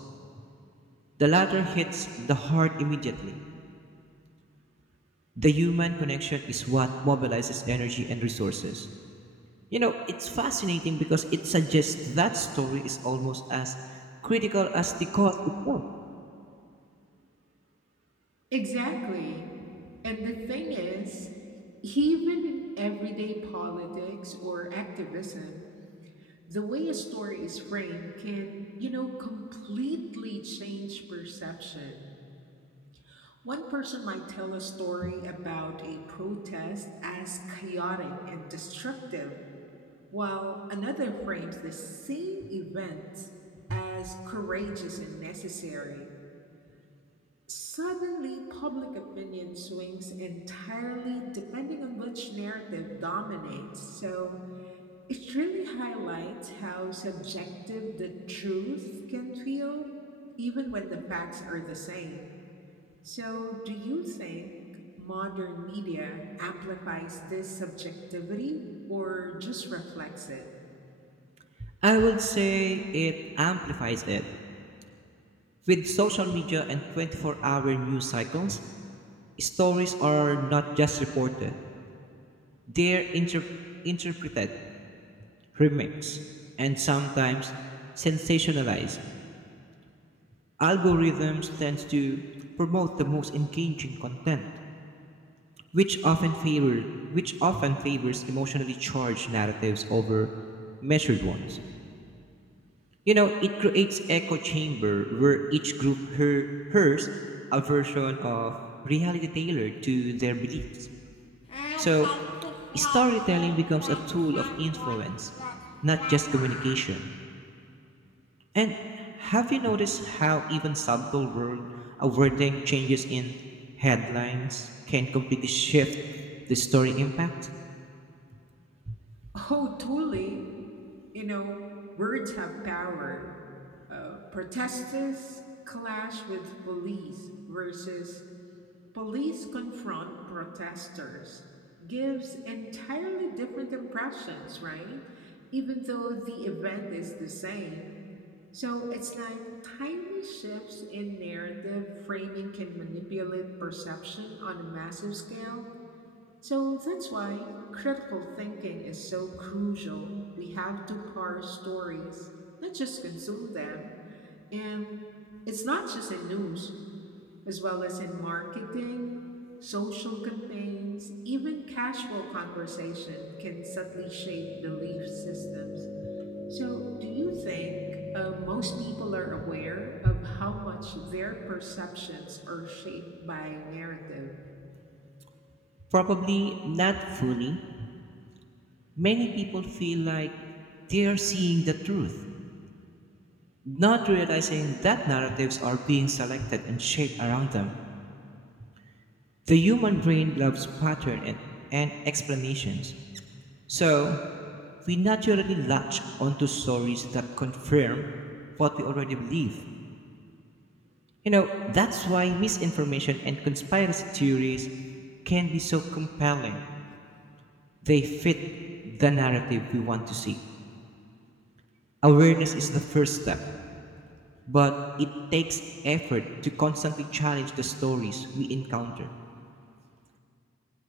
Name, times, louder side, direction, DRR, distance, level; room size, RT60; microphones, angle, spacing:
voice 1, 1.2-3.3 5.4-8.9 9.7-15.4 15.6-15.8 43.7-43.8 71.8-74.3 75.7-78.6 79.4-81.6 82.7-83.4 83.8-84.5 85.5-86.2 86.6-87.5 88.0-89.0 90.6-92.2 92.6-94.5 95.7-100.3 100.8-101.6 103.1-107.1 107.5-108.6 108.8-110.9 111.8-112.1 112.7-115.3 115.8-117.1 118.5-123.3 123.8-125.9 126.5-127.3 128.9-129.0 180.0-180.1 185.9-187.6 189.0-190.3 190.9-192.1 193.7-197.7 199.5-201.4 201.7-202.9 203.7-204.2 204.9-208.1 208.6-209.6 211.2-214.7 215.3-216.6 217.8-218.4 218.8-220.4 222.0-223.4 224.5-224.7 225.0-229.1, right 2 dB, 30° right, 8 dB, 0.7 m, -26 dB
voice 2, 18.5-19.5 20.0-21.3 21.8-25.6 26.5-32.1 33.1-39.4 40.1-43.3 43.7-46.1 47.5-54.4 55.1-59.9 60.4-62.4 63.0-64.5 65.0-70.5 129.3-130.4 131.1-131.7 132.0-133.3 133.9-135.4 135.7-138.2 138.9-141.4 141.8-148.0 148.5-155.7 156.4-162.3 162.6-163.9 164.5-165.1 165.5-166.7 167.5-169.2 169.6-175.8 176.5-177.8 178.1-184.4, right 2 dB, 85° right, 3 dB, 2.5 m, -35 dB
Speech, 111.5-116.8, left 4 dB, 30° left, 1.5 m, -34 dB
sound 1, 172.4-184.4, left 2 dB, ahead, 1.7 m, -42 dB
25.5 x 22.0 x 9.8 m, 2.6 s
head